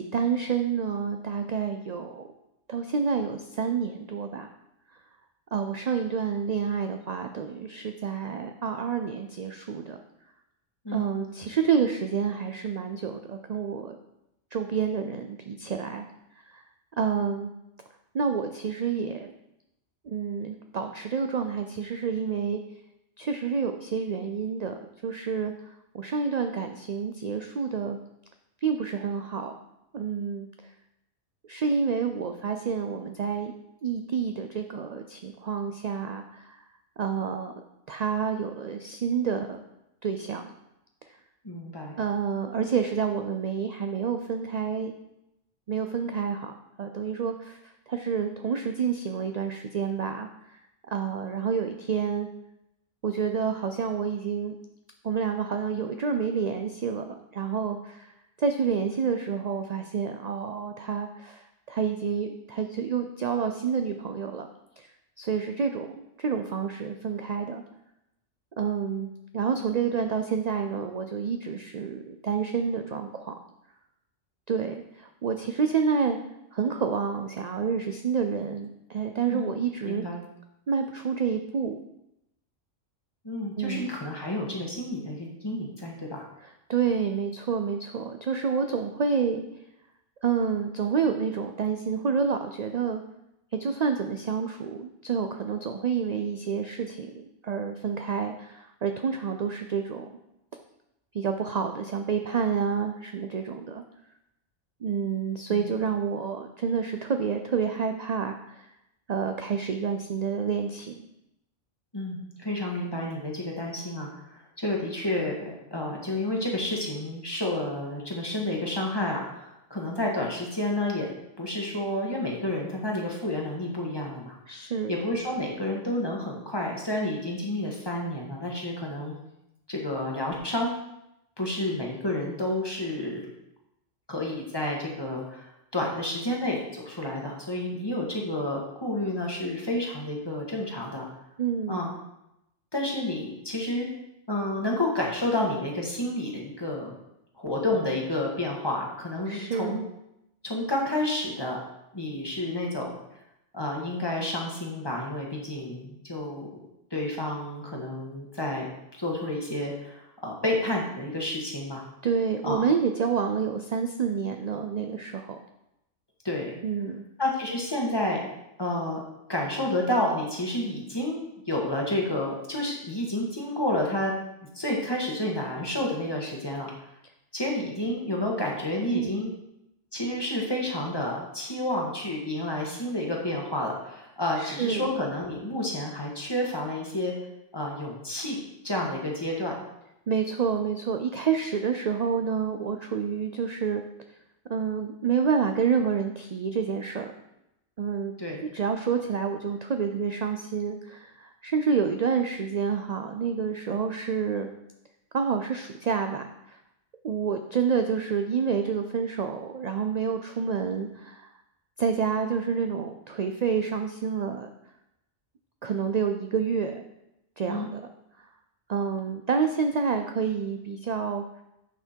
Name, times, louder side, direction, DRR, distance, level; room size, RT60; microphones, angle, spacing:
voice 1, 0.0-2.3 2.7-4.5 5.5-10.0 10.9-14.0 14.5-16.0 16.5-16.6 17.0-17.5 18.1-19.3 20.0-22.6 23.2-25.5 25.9-28.0 28.6-29.5 29.9-30.5 31.4-33.5 33.8-36.6 37.0-37.5 37.9-39.6 40.0-40.5 42.0-44.9 45.7-46.5 46.8-47.6 47.9-52.3 53.0-54.5 55.0-58.1 58.4-64.5 64.8-64.9 65.2-65.9 66.2-67.6 68.6-73.3 74.5-76.2 76.5-80.0 80.7-81.8 83.6-83.9 86.7-89.4 90.2-93.0 93.6-100.1 101.1-103.8 104.8-108.7 109.1-111.1 124.5-124.9 141.4-141.8 149.3-149.8 162.0-165.4 166.6-167.0 178.9-179.1 184.4-184.9 190.1-193.8 194.5-197.1 197.8-198.1 198.4-204.5 205.1-206.6 207.0-211.3 211.8-214.5 215.6-216.8 217.4-217.8 218.7-221.2, right 6 dB, 50° right, 6 dB, 0.5 m, -28 dB
voice 2, 41.4-41.9 79.3-79.5 79.8-80.2 83.2-86.2 105.5-105.6 111.9-121.1 121.4-124.3 124.9-129.2 129.7-130.7 131.4-133.2 134.1-135.5 135.7-141.0 141.7-141.9 142.7-143.9 144.3-146.9 147.4-149.8 150.4-151.6 151.9-153.0 153.5-156.5 156.9-158.7 159.0-161.8 162.4-162.6 166.2-166.5 167.2-168.2 168.6-169.0 169.3-171.2 171.5-174.1 174.5-176.7 177.3-179.3 179.9-187.1 187.5-188.4 188.6-189.6 198.2-198.4 217.5-217.7, left 1 dB, 20° left, -1 dB, 1.7 m, -30 dB
9.6 x 5.8 x 4.5 m, 0.85 s
omnidirectional pair, 1.3 m